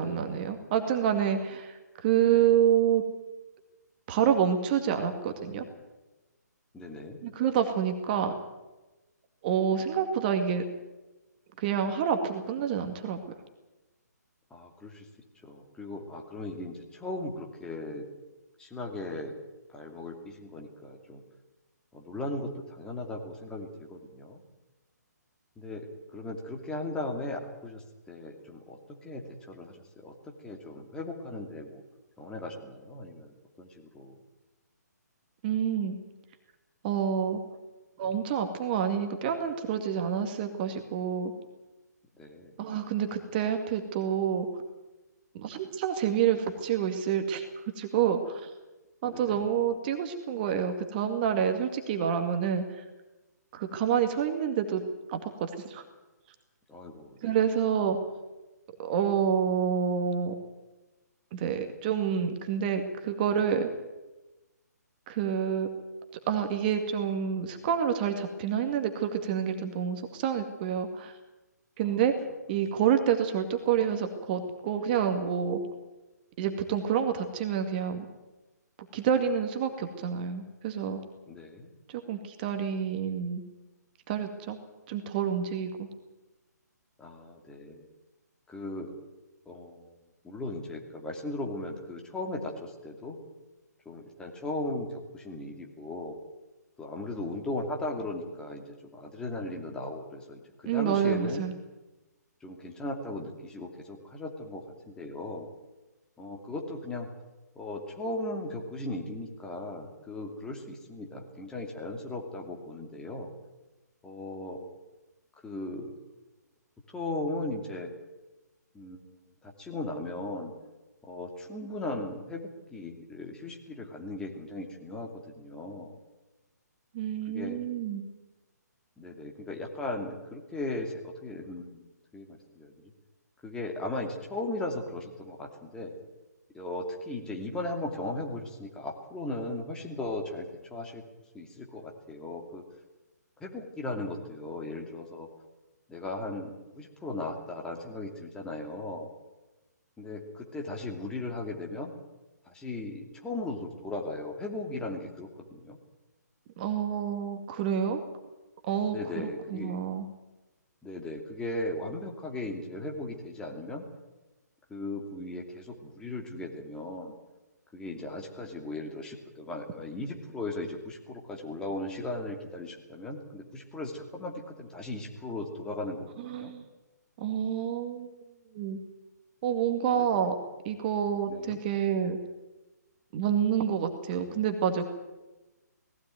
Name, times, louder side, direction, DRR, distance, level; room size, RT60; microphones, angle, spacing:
voice 1, 0.0-3.0 4.1-5.6 7.2-8.4 9.4-10.6 11.6-13.2 35.4-36.0 36.8-37.4 38.0-41.3 42.6-44.5 45.3-47.4 47.8-48.5 49.0-52.8 53.5-54.8 55.1-55.8 57.2-58.0 58.8-60.3 61.3-63.7 65.1-65.7 66.3-71.1 71.8-72.1 72.5-75.6 76.4-78.1 78.9-81.0 81.9-83.4 84.1-84.6 84.9-85.9 100.7-101.5 126.9-128.1 156.6-158.0 158.6-160.1 176.2-176.6 177.2-178.1 178.5-178.8 179.4-180.4 180.6-182.2 183.1-184.8, right 8 dB, 30° right, 6 dB, 2.1 m, -28 dB
voice 2, 6.7-7.2 14.5-15.1 15.4-18.1 18.6-19.3 19.7-21.2 21.9-24.4 25.6-31.8 32.2-34.2 42.2-42.6 49.0-49.4 56.7-57.4 71.8-72.0 81.3-81.7 87.0-87.9 88.5-88.9 89.5-89.9 90.2-93.2 93.8-96.2 96.8-100.4 100.7-101.5 102.4-105.5 106.2-107.1 107.6-113.3 114.0-114.6 115.4-115.9 116.9-117.9 118.7-120.5 121.0-126.0 127.3-127.6 129.0-131.9 132.1-132.7 133.4-136.0 136.5-141.0 141.3-142.6 143.4-145.3 145.9-149.1 150.0-151.9 152.5-155.8 158.9-159.8 160.8-163.9 164.7-167.1 167.7-176.5 179.9-180.3 181.3-181.6, left 2 dB, 10° left, 0 dB, 2.6 m, -37 dB
19.0 x 16.5 x 9.3 m, 1.1 s
figure-of-eight pair, 135°, 10 cm